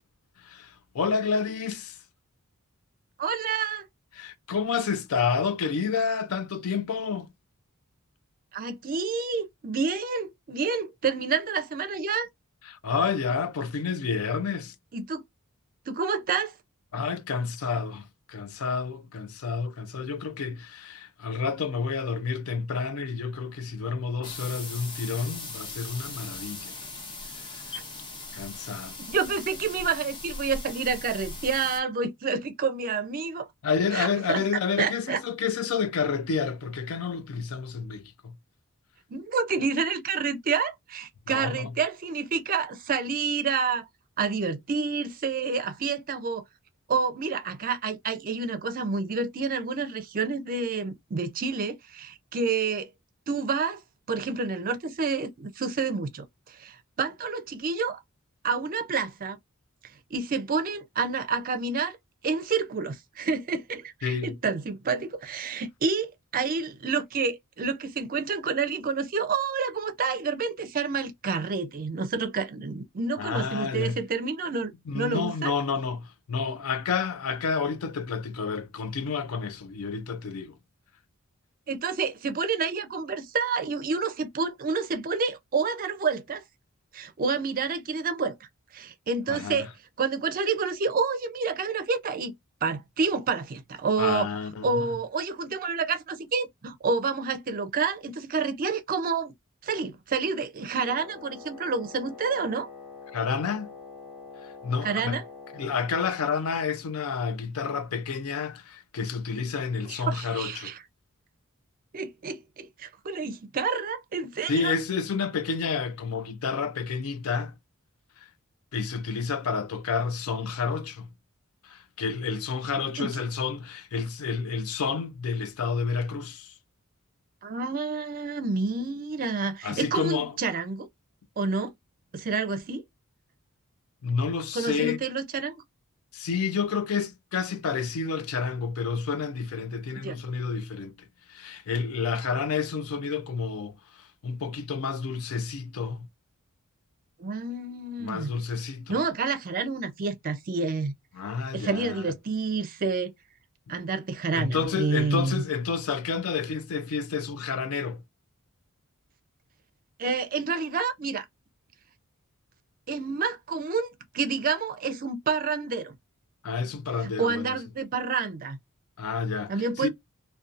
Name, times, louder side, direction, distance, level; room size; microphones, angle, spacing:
voice 1, 0.4-2.0 4.2-7.3 12.7-14.7 16.9-26.7 28.3-29.0 33.6-38.3 41.3-41.7 64.0-64.3 73.2-74.0 74.9-80.6 89.3-89.7 94.0-94.9 103.1-103.7 104.4-105.2 105.5-110.7 114.5-117.5 118.7-121.1 121.6-126.5 129.6-130.3 134.0-135.0 136.1-140.9 141.3-146.1 148.0-149.0 151.1-152.1 154.3-158.0 166.4-167.5 169.0-169.5 169.8-169.9, left 5 dB, 70° left, 0.4 m, -29 dB
voice 2, 3.2-3.8 8.5-12.3 14.9-15.2 15.9-16.5 29.1-33.5 33.9-34.4 34.8-35.2 39.1-43.9 44.2-46.4 46.9-52.9 53.3-53.8 54.1-58.0 58.4-59.4 60.1-62.0 62.2-75.5 81.7-86.4 86.9-88.4 88.7-89.7 90.0-92.4 92.6-94.3 94.6-99.3 99.6-102.7 104.8-105.2 109.8-110.8 111.9-114.7 123.0-123.2 127.4-130.9 131.4-131.7 132.1-132.8 134.5-135.5 140.0-140.2 147.2-148.3 148.9-150.9 151.5-153.1 153.7-155.4 160.0-161.2 162.9-165.9 167.0-168.6 169.5-169.9, right 4 dB, 40° right, 0.4 m, -29 dB
sound 1, 24.2-31.8, left 3 dB, 20° left, 0.6 m, -39 dB
Wind instrument woodwind instrument, 100.8-106.2, left 5 dB, 5° right, 1.0 m, -45 dB
2.6 x 2.2 x 2.4 m
head